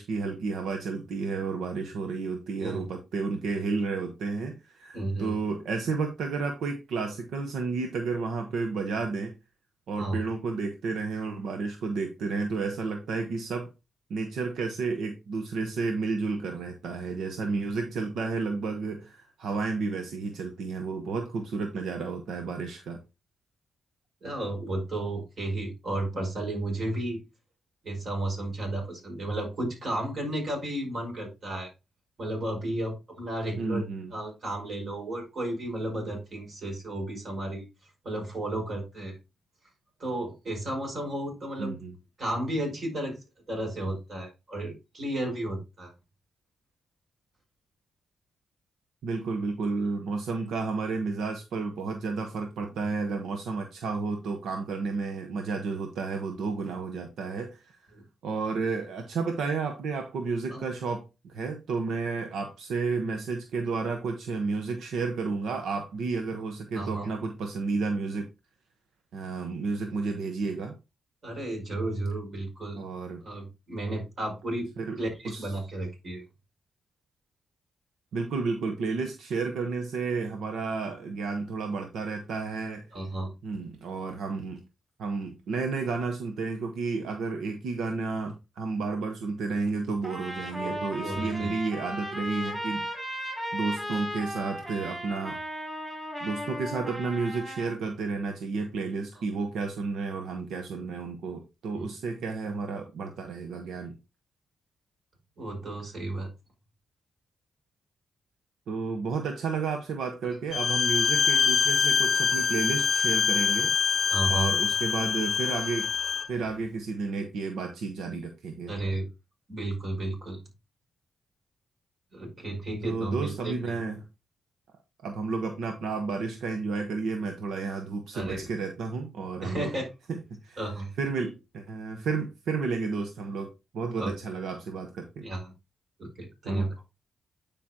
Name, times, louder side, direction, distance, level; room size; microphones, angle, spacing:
voice 1, 0.0-9.3 9.9-13.7 14.1-23.0 33.6-34.1 41.6-41.9 49.0-57.8 58.2-68.3 69.1-70.8 72.7-73.2 74.8-75.0 75.2-75.5 78.1-82.9 83.4-84.6 85.0-92.8 93.5-95.4 96.2-104.0 108.7-113.7 114.3-115.9 116.3-118.7 122.8-124.1 125.0-129.7 130.1-130.6 131.0-135.3 136.5-136.7, right 4 dB, 85° right, 1.0 m, -31 dB
voice 2, 4.9-5.3 10.0-10.2 24.2-27.2 27.8-31.7 32.2-33.9 34.1-37.6 38.0-39.2 40.0-41.8 42.2-43.2 43.5-45.9 52.6-52.7 57.9-58.0 60.5-60.6 66.7-67.1 71.2-72.8 73.2-74.7 75.0-76.2 82.9-83.3 90.6-91.5 99.1-99.2 101.8-101.9 105.4-106.3 114.1-114.5 118.7-119.1 119.5-120.4 122.1-123.7 128.1-128.5 129.4-129.9 130.6-130.9 134.0-134.1 135.2-135.5 136.0-136.7, right 1 dB, 50° right, 4.9 m, -33 dB
Trumpet, 90.0-97.8, equal, 15° right, 4.3 m, -36 dB
Bowed string instrument, 110.5-116.3, left 6 dB, 55° left, 0.6 m, -25 dB
9.7 x 5.1 x 2.8 m
cardioid pair, 90°, 0 cm